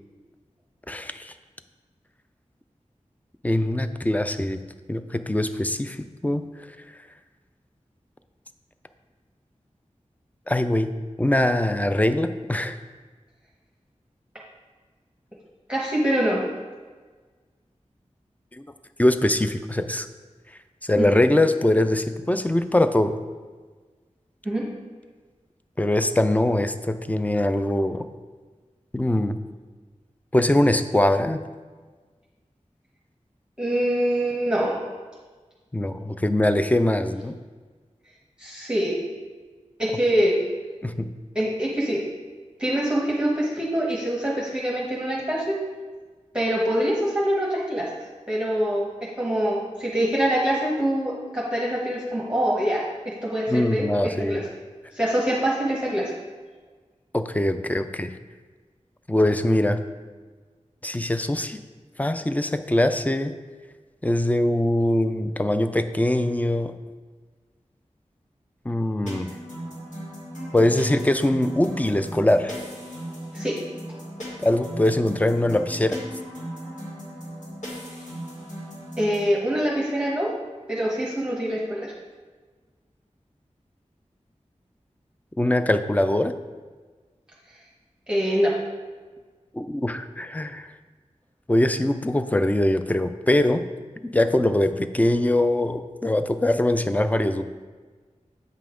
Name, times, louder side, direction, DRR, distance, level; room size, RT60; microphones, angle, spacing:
voice 1, 0.9-1.3 3.4-4.6 4.9-6.4 10.5-10.9 11.2-12.8 18.5-18.6 19.0-20.1 20.8-23.2 25.8-28.0 28.9-29.4 30.3-31.4 35.7-37.4 40.8-41.1 53.5-54.4 57.1-58.2 59.1-59.8 60.8-61.6 62.0-63.3 64.0-66.7 68.6-69.3 70.5-72.6 74.4-76.0 85.4-86.3 89.5-90.7 91.5-93.7 94.0-97.4, left 1 dB, 10° left, 9 dB, 0.4 m, -22 dB
voice 2, 15.7-16.4 21.0-21.2 24.4-24.6 33.6-34.8 38.4-39.0 39.8-40.3 41.3-42.0 42.6-45.6 46.3-47.9 48.3-53.9 54.2-54.4 54.9-56.1 73.3-73.6 79.0-80.3 80.7-81.9 88.1-88.5, equal, 5° right, -4 dB, 1.1 m, -24 dB
sound 1, 69.1-79.3, equal, 80° left, 2.1 m, -37 dB
8.4 x 5.5 x 3.7 m, 1.4 s
wide cardioid pair, 65°, 12 cm